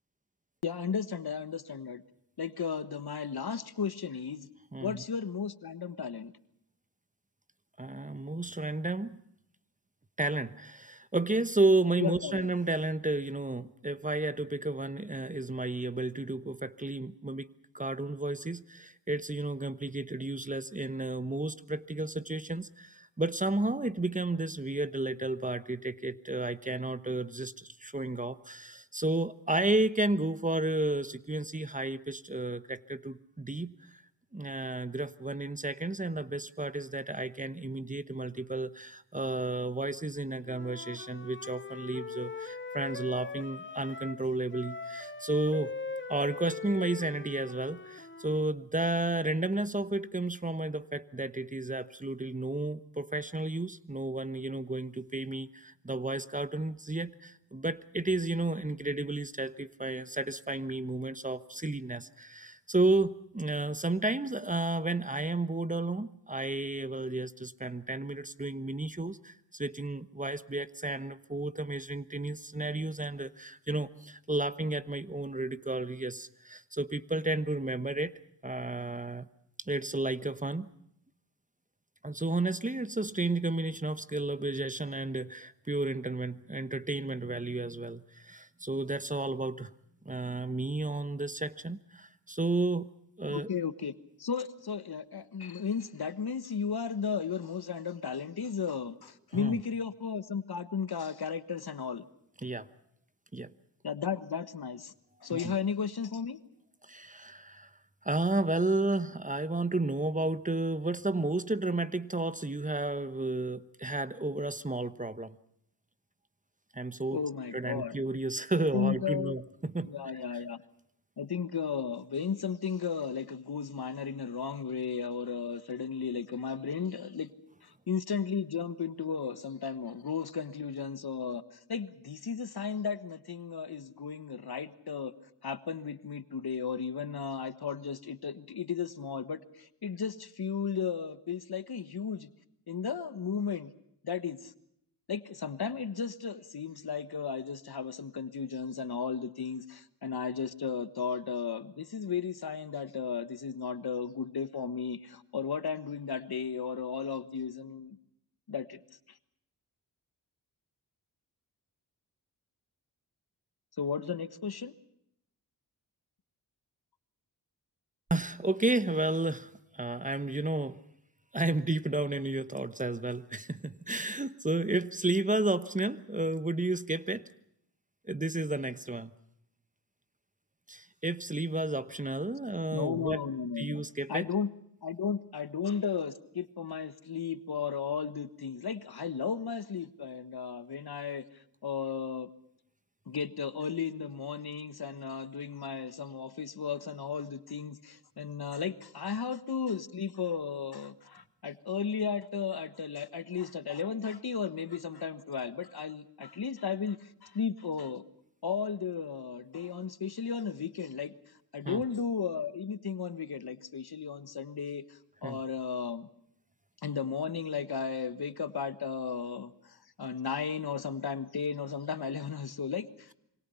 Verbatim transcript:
Yeah, I understand. I understand that. Like uh, the my last question is, Hmm. what's your most random talent? Uh, most random talent. Okay, so my Yeah, most talent. random talent, uh, you know, if I had to pick a one, uh, is my ability to perfectly mimic cartoon voices. It's, you know, complicated, useless in uh, most practical situations, but somehow it became this weird little party ticket uh, I cannot uh, resist showing off. So I can go for uh, sequency, high pitched uh, character to deep uh, gruff one in seconds, and the best part is that I can imitate multiple uh, voices in a conversation, which often leaves uh, friends laughing uncontrollably, so or questioning my sanity as well. So the randomness of it comes from uh, the fact that it is absolutely no professional use, no one, you know, going to pay me the voice cartoons yet, but it is, you know, incredibly satisfying satisfying me moments of silliness. So uh, sometimes uh, when I am bored alone, I will just spend ten minutes doing mini shows, switching voice backs and forth, measuring tiny scenarios, and uh, you know, laughing at my own ridiculousness. So people tend to remember it. Uh, it's like a fun. And so honestly, it's a strange combination of skill, obsession, and uh, pure entertainment entertainment value as well. So that's all about uh, me on this section. So uh, Okay, okay. So, so uh, uh, means that means you are the your most random talent is uh, hmm, mimicry of uh, some cartoon ca- characters and all. yeah, yeah. Yeah, that that's nice. So, you have any questions for me? Uh, well, I want to know about uh, what's the most dramatic thoughts you have uh, had over a small problem. I'm so Oh my excited and God. curious I how think, to uh, know. yeah, yeah, yeah. I think uh, when something uh, like uh, goes minor in a wrong way, or uh, suddenly like uh, my brain uh, like instantly jump into uh, sometime uh, gross conclusions, or like this is a sign that nothing uh, is going right uh, happen with me today, or even uh, I thought just it, it it is a small, but it just fueled uh, feels like a huge in the moment. That is like sometimes it just uh, seems like uh, I just have uh, some confusions and all the things, and I just uh, thought uh, this is very sign that uh, this is not a good day for me, or what I'm doing that day, or all of these, and that it's so what's the next question? Okay, well, uh, I'm, you know, I'm deep down in your thoughts as well. So, if sleep was optional, uh, would you skip it? This is the next one. If sleep was optional, No, uh, no, what no, no, no, do no. you skip I it? don't, I don't, I don't uh, skip my sleep or all the things. Like I love my sleep, and uh, when I uh, get uh, early in the mornings and uh, doing my some office works and all the things, and uh, like I have to sleep uh, at early at uh, at uh, le- at least at eleven thirty or maybe sometime twelve, but I'll at least I will sleep uh, all the uh, day on, especially on a weekend. Like I Hmm, don't do uh, anything on weekend, like especially on Sunday, hmm, or uh, in the morning, like I wake up at uh, uh, nine or sometime ten or sometime eleven or so. Like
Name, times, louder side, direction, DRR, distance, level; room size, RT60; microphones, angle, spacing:
voice 1, 0.6-2.0 2.4-4.5 4.8-6.3 12.0-12.5 93.3-93.9 94.2-102.0 103.8-104.9 105.2-106.4 117.1-117.9 118.7-119.4 119.8-120.6 121.2-127.3 127.6-131.4 131.7-135.1 135.4-142.3 142.7-143.7 144.0-144.5 145.1-158.0 158.5-158.8 163.8-164.7 182.7-183.8 184.1-184.5 184.8-191.2 191.6-192.3 193.1-208.0 208.4-211.1 211.5-216.1 216.8-223.1, left 6 dB, 60° left, 13 dB, 1.4 m, -34 dB
voice 2, 4.7-5.0 7.8-9.2 10.2-17.5 17.7-34.0 34.3-45.7 46.1-78.1 78.4-79.3 79.7-80.7 82.0-89.7 90.0-92.9 93.2-93.5 99.3-99.6 102.4-102.7 103.3-103.5 105.3-105.5 106.8-107.7 108.0-115.4 116.7-117.2 117.5-119.9 120.3-120.4 168.1-170.8 171.3-177.2 178.0-179.1 180.7-183.2 183.6-184.3 211.6-211.8 215.2-215.4, right 2 dB, 20° right, 14 dB, 1.1 m, -32 dB
Wind instrument woodwind instrument, 40.4-44.2 44.5-48.5, left 4 dB, 25° left, 1.5 m, -41 dB
26.5 x 24.5 x 5.7 m, 0.73 s
cardioid pair, 60°, 42 cm